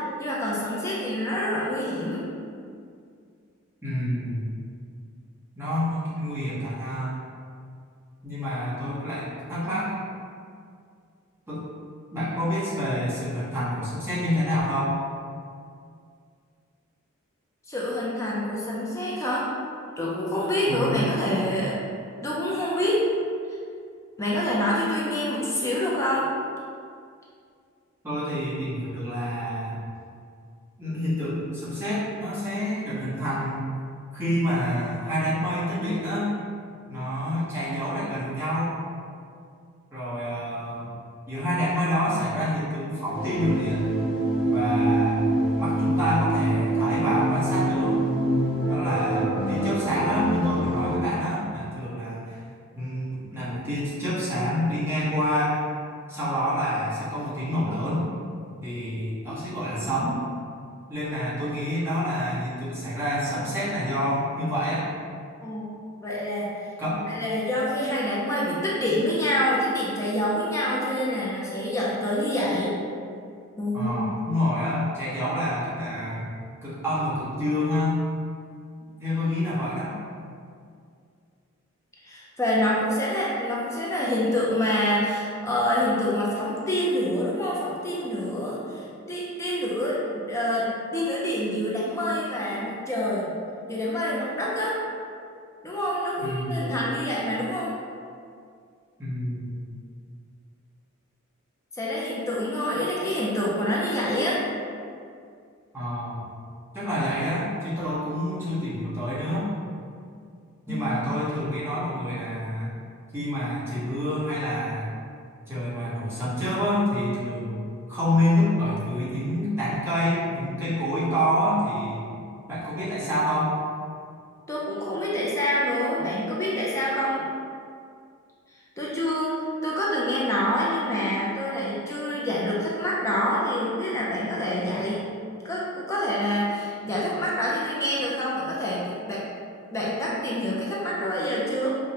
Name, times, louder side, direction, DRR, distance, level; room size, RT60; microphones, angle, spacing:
voice 1, 0.2-2.2 17.7-19.5 20.0-21.8 22.2-23.1 23.5-23.6 24.2-26.3 65.4-65.7 66.0-66.5 67.1-72.7 73.6-74.1 82.0-93.3 93.7-94.8 95.6-97.7 101.7-104.4 110.7-110.9 124.5-127.3 128.8-135.1 135.4-139.2 139.7-141.8, left 1 dB, 15° left, -5 dB, 0.5 m, -26 dB
voice 2, 3.8-4.5 5.5-7.2 8.2-9.9 11.5-11.6 12.1-15.0 20.6-21.1 28.0-29.8 30.8-33.7 34.1-36.4 36.9-38.8 39.9-41.0 41.3-43.8 44.5-45.3 45.6-48.0 48.7-52.4 52.7-55.6 56.1-58.1 58.6-60.2 60.9-64.9 66.8-67.1 73.7-76.3 76.6-78.0 79.0-80.0 96.2-96.7 99.0-99.6 105.7-106.2 106.7-109.5 110.7-112.8 113.1-114.9 115.5-117.6 117.9-122.0 122.5-123.5, equal, 10° right, -11 dB, 1.0 m, -27 dB
sound 1, 43.1-51.0, right 1 dB, 55° left, 1.3 m, -25 dB
4.8 x 2.2 x 2.8 m, 2.3 s
head